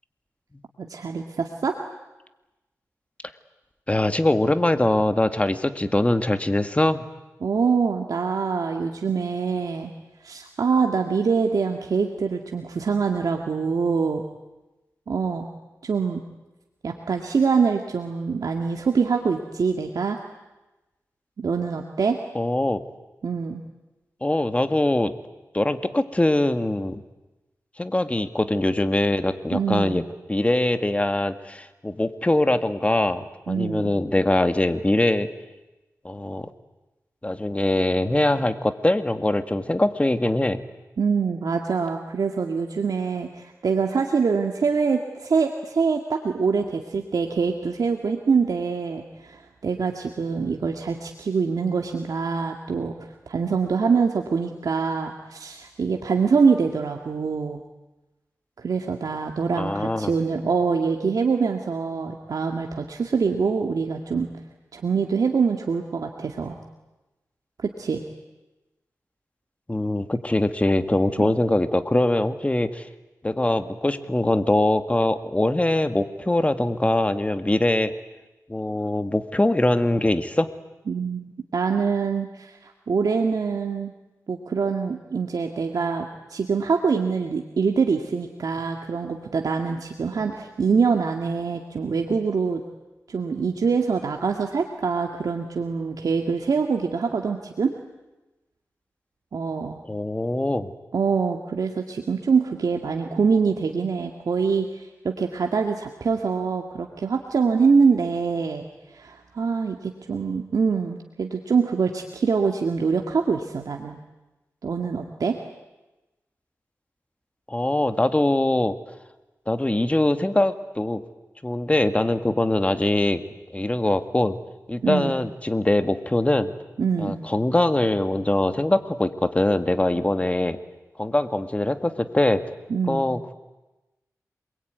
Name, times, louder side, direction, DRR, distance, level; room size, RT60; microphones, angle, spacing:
voice 1, 0.8-1.8 7.4-9.9 10.2-14.2 15.1-15.5 15.8-16.2 16.8-20.2 21.4-22.2 23.2-23.6 29.5-30.0 33.5-33.9 41.0-52.9 53.3-57.6 58.6-64.3 64.7-66.6 67.6-68.0 71.2-71.3 80.9-83.9 84.3-92.6 93.1-97.7 99.3-99.8 100.9-114.0 114.6-115.4 124.8-125.1 126.8-127.2 132.7-133.1, right 5 dB, 80° right, 3 dB, 2.0 m, -24 dB
voice 2, 3.9-7.0 22.3-22.8 24.2-25.1 25.5-27.0 27.8-30.0 30.3-35.3 36.0-36.5 37.2-40.6 59.6-60.1 69.7-72.9 73.2-77.9 78.5-80.5 99.8-100.7 117.5-118.8 119.5-121.0 121.4-123.2 123.5-124.4 124.7-126.5 127.0-130.6 131.0-132.4 132.9-133.3, left 1 dB, 20° left, 9 dB, 2.0 m, -22 dB
27.5 x 22.0 x 9.5 m, 1.1 s
cardioid pair, 55°, 6 cm